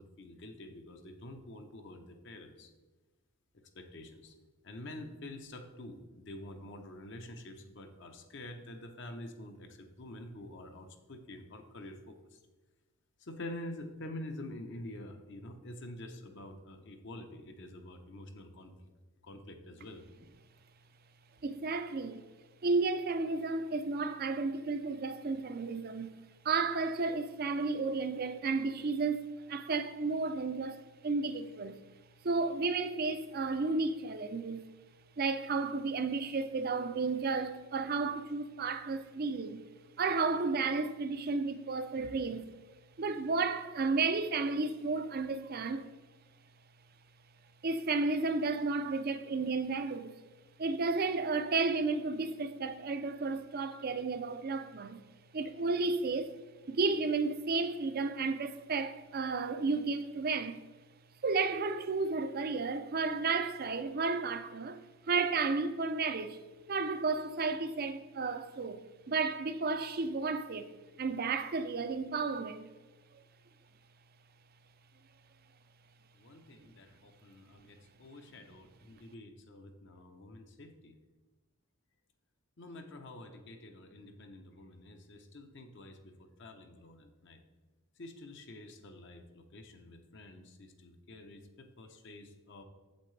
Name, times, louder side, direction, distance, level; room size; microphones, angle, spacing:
voice 1, 0.0-2.7 3.5-4.4 4.6-12.4 13.2-18.7 19.2-20.0 76.1-80.9 82.6-87.4 88.0-92.6, left 1 dB, 55° left, 0.8 m, -47 dB
voice 2, 21.4-22.2 22.6-26.1 26.4-31.8 32.2-34.6 35.2-39.6 40.0-42.5 43.0-45.9 47.6-50.2 50.6-55.0 55.3-56.3 56.7-60.6 61.2-66.4 66.7-68.8 69.1-70.7 71.0-72.7, right 4 dB, 40° right, 0.5 m, -32 dB
8.3 x 7.7 x 3.2 m
head